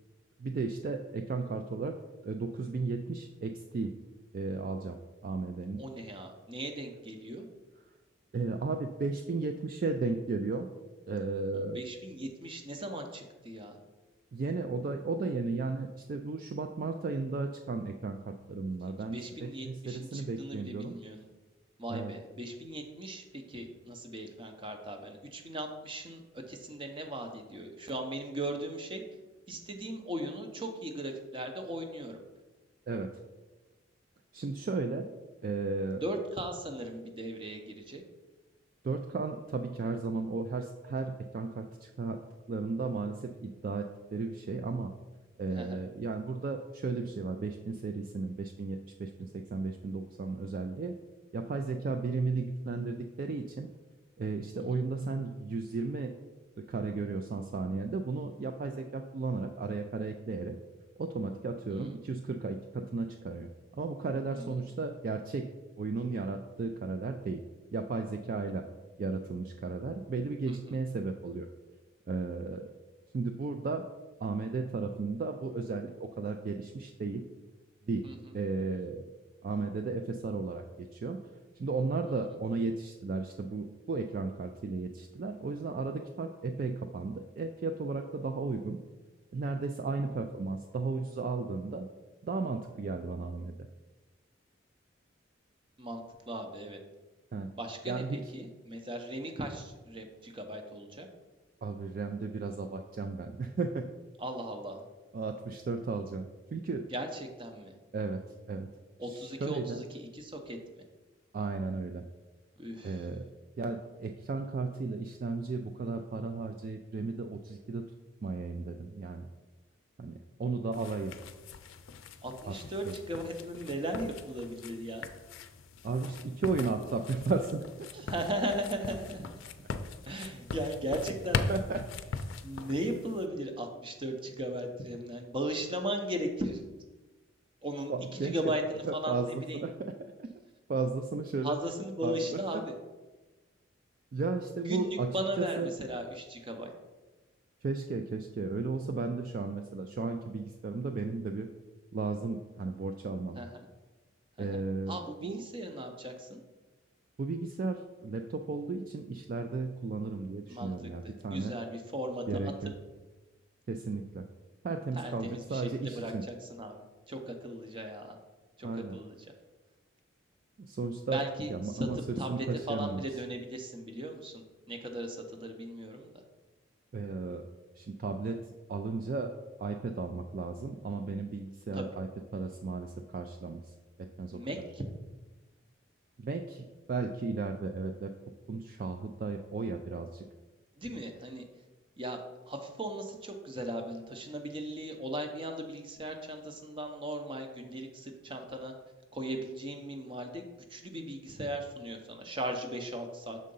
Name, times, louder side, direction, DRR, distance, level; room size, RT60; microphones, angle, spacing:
voice 1, 0.4-2.0 2.2-4.0 4.3-5.8 8.3-10.7 11.1-11.8 14.3-20.9 21.9-22.1 32.9-33.2 34.3-35.1 35.4-36.0 38.8-42.2 42.5-44.9 45.4-50.9 51.3-53.7 54.2-56.1 56.6-60.6 61.0-63.5 63.7-65.5 65.8-67.4 67.7-68.6 69.0-71.5 72.1-72.7 73.1-73.9 74.2-77.3 77.9-78.1 78.3-79.1 79.4-81.2 81.6-88.8 89.3-91.9 92.2-93.7 97.3-97.5 97.9-98.3 101.6-103.9 105.1-106.9 107.9-108.2 108.5-108.7 109.0-109.8 111.3-112.0 112.8-113.3 113.6-117.8 118.2-119.3 120.0-121.1 122.5-122.6 122.9-123.0 125.8-127.6 131.5-131.8 137.9-138.4 138.8-139.9 140.2-140.3 140.7-141.6 142.0-142.6 144.1-145.7 147.6-151.5 151.9-153.4 154.4-155.4 157.2-161.6 162.3-162.7 163.7-164.3 164.6-166.2 168.6-169.0 170.6-172.0 172.3-173.0 176.9-177.4 177.8-179.3 179.6-183.7 184.0-184.4 186.2-188.1 188.5-190.2, right 4 dB, 45° right, 6 dB, 0.3 m, -34 dB
voice 2, 5.8-7.5 11.5-13.8 19.0-21.2 21.8-29.0 29.5-32.2 36.0-38.0 45.6-45.8 54.5-54.8 61.8-61.9 64.3-64.5 70.4-70.8 78.0-78.2 95.8-96.8 97.6-101.1 104.2-104.8 106.9-107.7 109.0-110.8 112.6-113.1 122.2-125.1 128.0-129.3 130.1-131.4 132.4-136.6 137.6-139.6 141.4-142.7 144.6-146.7 153.4-153.5 154.4-154.6 154.9-156.4 160.5-160.7 161.0-162.7 164.9-168.2 168.6-169.3 171.1-176.2 181.7-181.9 184.3-184.8 190.8-191.4 192.0-192.2 192.5-198.7 199.1-200.4 200.7-203.4, right 1 dB, 25° right, 5 dB, 0.7 m, -38 dB
sound 1, 120.7-133.3, left 4 dB, 80° left, 0.5 m, -40 dB
6.5 x 3.7 x 5.4 m, 1.2 s
head